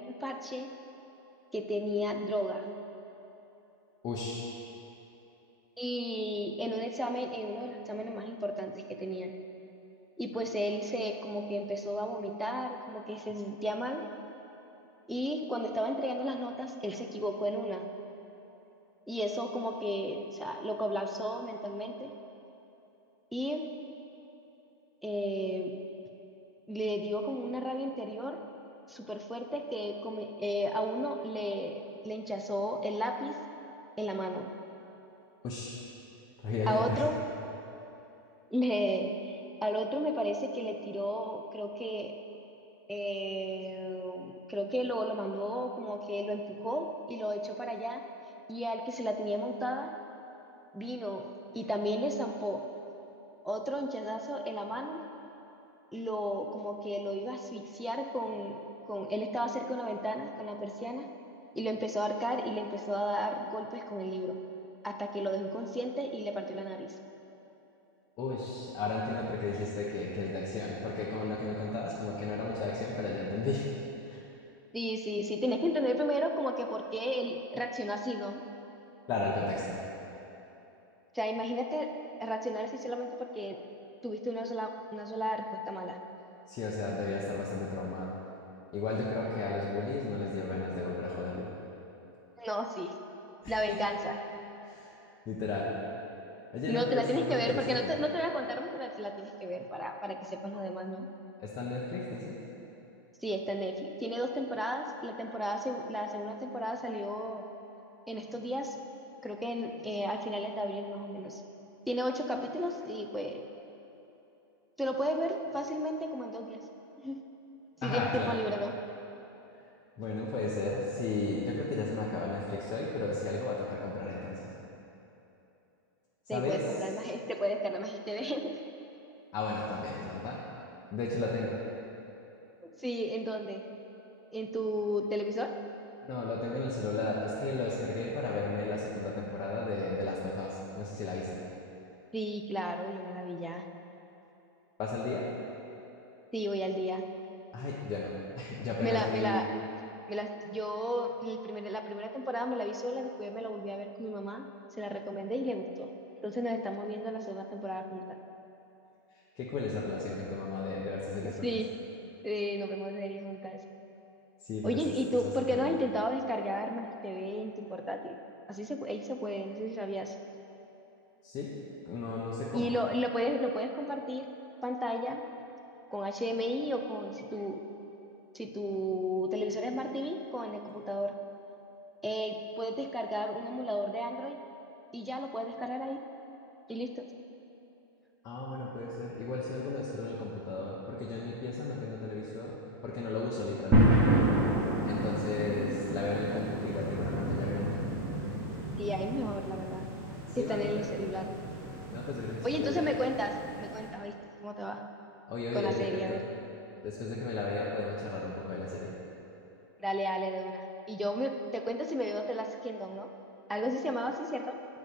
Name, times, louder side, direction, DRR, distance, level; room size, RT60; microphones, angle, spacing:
voice 1, 0.2-0.7 1.5-2.7 5.8-9.3 10.2-14.0 15.1-17.8 19.1-22.1 23.3-23.7 25.0-25.7 26.7-28.4 28.9-33.4 34.0-34.5 36.7-37.2 38.5-42.1 42.9-48.0 48.5-49.9 50.7-52.6 53.4-55.0 55.9-61.1 61.6-64.4 64.8-66.9 74.7-78.4 81.1-81.9 82.2-83.6 84.0-86.0 92.4-92.9 93.5-94.2 96.7-101.1 103.2-107.4 108.1-108.8 109.2-111.4 111.9-113.4 114.8-116.6 117.0-117.2 117.8-118.7 126.3-128.6 132.6-133.6 134.3-135.6 142.1-143.7 146.3-147.0 148.8-149.5 150.1-154.5 154.8-155.9 156.2-158.2 161.2-161.7 162.2-163.6 164.6-168.2 168.5-170.2 172.5-174.3 174.6-175.2 175.9-177.6 178.3-181.1 182.0-184.4 184.9-186.0 186.7-187.1 198.8-199.9 200.3-201.3 202.4-204.2 204.4-204.8 205.5-206.2 209.8-213.1 213.5-214.6, equal, ahead, 3 dB, 0.4 m, -34 dB
voice 2, 4.0-4.5 35.4-35.8 36.4-37.0 68.2-73.7 74.1-74.2 79.1-79.8 86.5-88.2 88.7-91.5 93.4-93.8 94.6-94.9 95.3-95.7 96.5-97.9 101.4-102.4 117.8-118.3 120.0-124.5 126.3-126.6 129.3-130.4 130.9-131.6 136.0-141.4 144.8-145.3 147.5-149.4 159.3-161.5 164.4-165.8 171.2-171.5 171.9-172.7 188.2-192.5 192.8-194.0 194.8-197.8 200.3-200.8 201.9-202.9 205.3-206.2 206.8-208.9, left 3 dB, 30° left, -4 dB, 0.9 m, -34 dB
sound 1, 193.7-203.9, right 1 dB, 20° right, 1.5 m, -31 dB
8.2 x 5.2 x 4.8 m, 3.0 s
hypercardioid pair, 135°, 12 cm